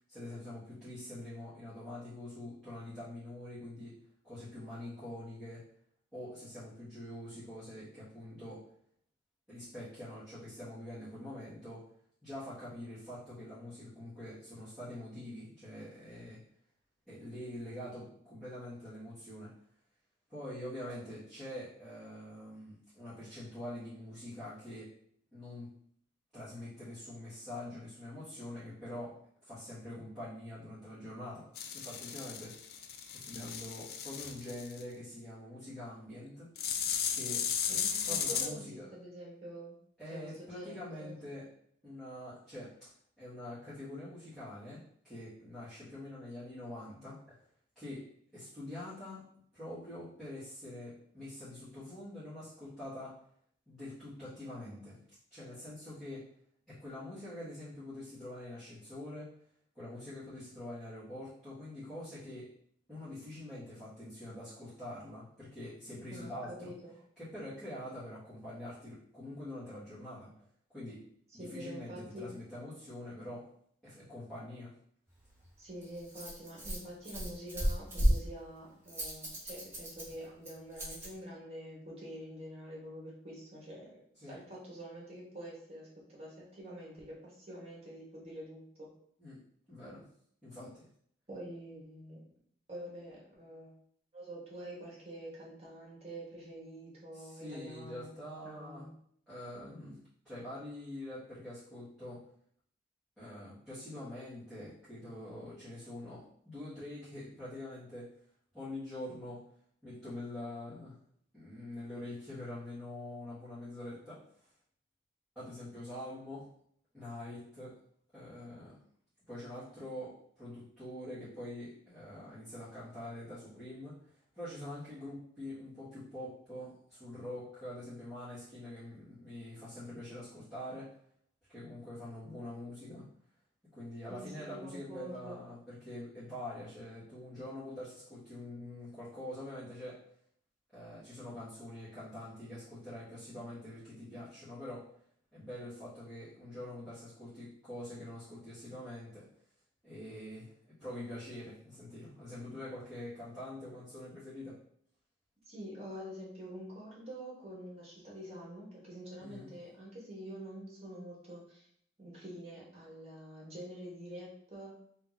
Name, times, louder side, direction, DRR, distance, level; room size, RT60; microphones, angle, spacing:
voice 1, 0.1-4.0 4.2-5.7 6.1-8.7 9.5-11.9 12.2-16.4 17.1-19.6 20.3-24.9 25.3-25.7 26.3-29.2 29.4-32.6 33.1-36.5 37.1-37.8 38.1-38.8 40.0-41.5 41.8-47.4 47.7-49.3 49.5-53.2 53.7-55.0 55.3-56.3 56.7-59.3 59.7-62.5 62.9-66.7 67.2-70.5 70.7-71.1 71.3-73.5 73.8-74.7 84.2-84.4 89.2-90.1 90.4-90.9 97.1-98.9 99.3-100.0 100.2-102.3 103.2-108.1 108.5-109.4 109.8-111.0 111.3-114.5 115.3-116.5 116.9-117.8 118.1-118.8 119.3-124.0 124.3-130.9 131.5-133.1 133.7-140.0 140.7-144.9 145.3-149.3 149.8-154.6 159.2-159.5, left 1 dB, 5° left, -15 dB, 1.5 m, -45 dB
sound 1, 31.6-34.8 36.6-38.5, left 7 dB, 55° left, 0.3 m, -35 dB
voice 2, 37.7-39.8 40.1-41.2 66.1-66.9 71.4-72.3 75.6-88.9 91.3-92.2 92.7-93.7 94.1-98.1 98.4-98.9 134.1-135.4 155.4-161.7 162.0-164.8, right 1 dB, 35° right, -4 dB, 1.2 m, -47 dB
Rattle, 75.1-81.1, equal, 15° right, 0.9 m, -35 dB
3.0 x 2.9 x 3.9 m, 0.66 s
head